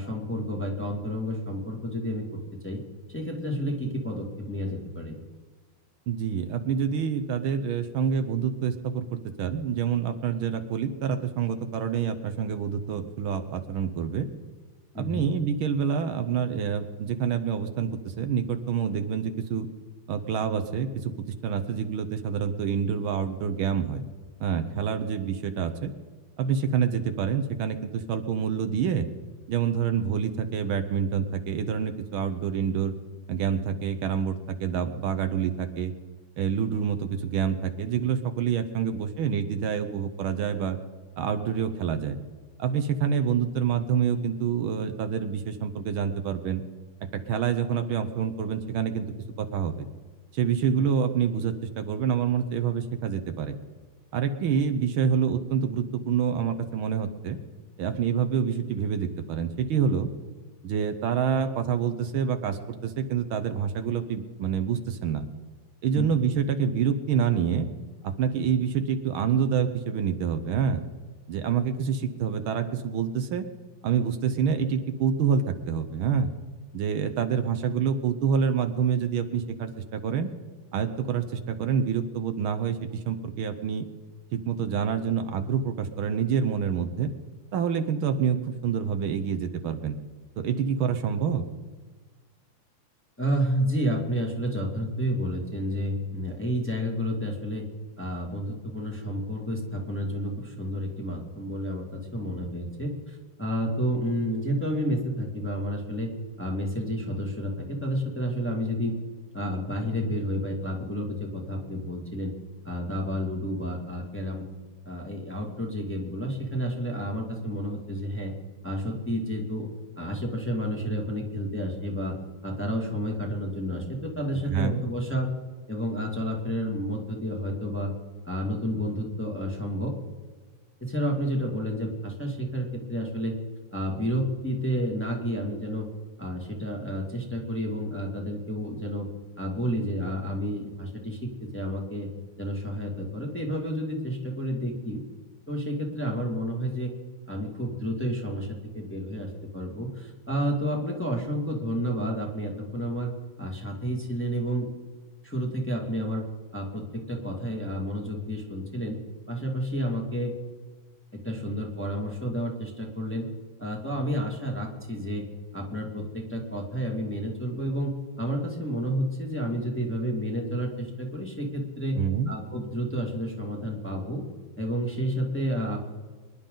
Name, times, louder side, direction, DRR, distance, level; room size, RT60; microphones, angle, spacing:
voice 1, 0.0-2.8 3.1-5.2 14.9-15.2 65.9-66.1 93.2-97.6 98.0-106.1 106.4-108.9 109.3-112.3 112.6-114.4 114.9-118.3 118.6-119.7 120.0-122.1 122.4-125.3 125.7-127.9 128.2-130.0 130.8-133.3 133.7-135.9 136.2-139.1 139.4-142.1 142.4-145.0 145.5-146.9 147.3-148.5 148.7-153.1 153.4-154.7 155.2-156.3 156.5-159.0 159.3-160.3 161.1-163.3 163.6-165.3 165.5-172.0 172.3-174.2 174.6-175.8, equal, 5° left, -1 dB, 1.9 m, -30 dB
voice 2, 6.1-14.3 14.9-19.7 20.1-21.1 21.4-24.0 24.4-25.9 26.4-29.1 29.5-32.9 33.3-35.9 36.4-40.8 41.2-42.2 42.6-46.6 47.0-49.1 49.4-49.9 50.3-53.6 54.1-57.4 57.8-60.1 60.6-65.3 65.8-67.7 68.0-70.8 71.3-73.4 73.8-76.3 76.7-80.3 80.7-83.8 84.3-87.1 87.5-89.9 90.4-91.4 124.5-124.8 171.9-172.4, right 7 dB, 75° right, 8 dB, 1.7 m, -27 dB
24.5 x 11.0 x 3.8 m, 1.4 s
omnidirectional pair, 2.3 m